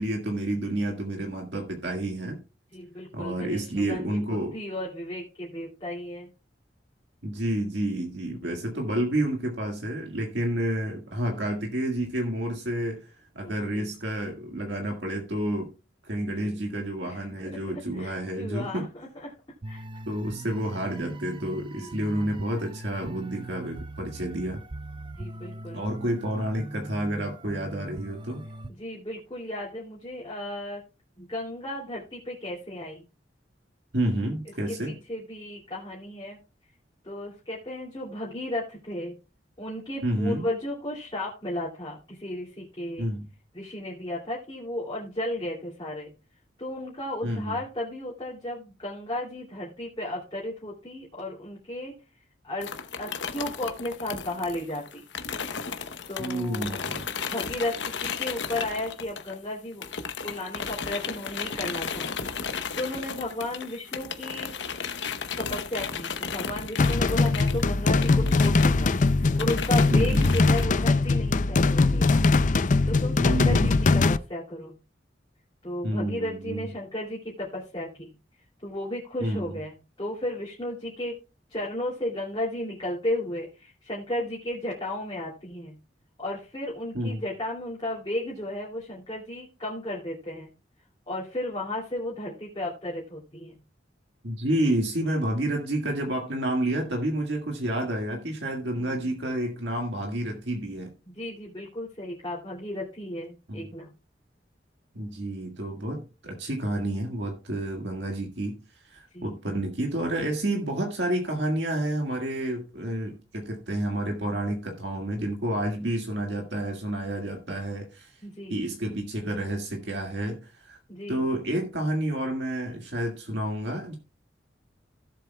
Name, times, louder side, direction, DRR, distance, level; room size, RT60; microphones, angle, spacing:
voice 1, 0.0-2.4 3.1-4.5 7.2-15.7 16.0-18.9 20.1-24.6 25.7-28.4 33.9-34.9 40.0-40.4 43.0-43.3 47.2-47.6 56.2-57.0 69.9-70.3 73.2-73.8 75.8-76.7 79.2-79.6 86.9-87.2 94.2-100.9 103.5-103.6 104.9-108.6 108.8-118.2 118.5-120.8 121.1-124.0, right 1 dB, 70° right, 1 dB, 1.8 m, -29 dB
voice 2, 2.7-6.3 13.4-13.9 16.4-16.6 17.0-19.3 19.6-19.8 21.6-21.9 25.2-25.8 28.8-30.8 31.2-33.0 34.7-36.4 37.0-39.1 39.6-43.1 43.5-46.1 46.6-51.9 52.4-55.0 56.1-56.8 57.3-59.9 60.2-62.1 62.7-64.5 65.4-72.2 72.9-74.7 75.6-78.1 78.6-81.2 81.5-85.7 86.2-90.5 91.1-93.6 98.8-99.1 101.0-103.9 109.1-109.3 118.2-118.6 120.9-121.2, left 1 dB, 25° left, -5 dB, 2.8 m, -34 dB
sound 1, 19.6-28.7, right 2 dB, 30° right, 0.5 m, -40 dB
sound 2, 52.6-59.5 59.8-70.7, left 6 dB, 85° left, 0.9 m, -35 dB
sound 3, 66.8-74.2, left 3 dB, 45° left, 0.5 m, -21 dB
16.5 x 7.6 x 2.3 m, 0.32 s
head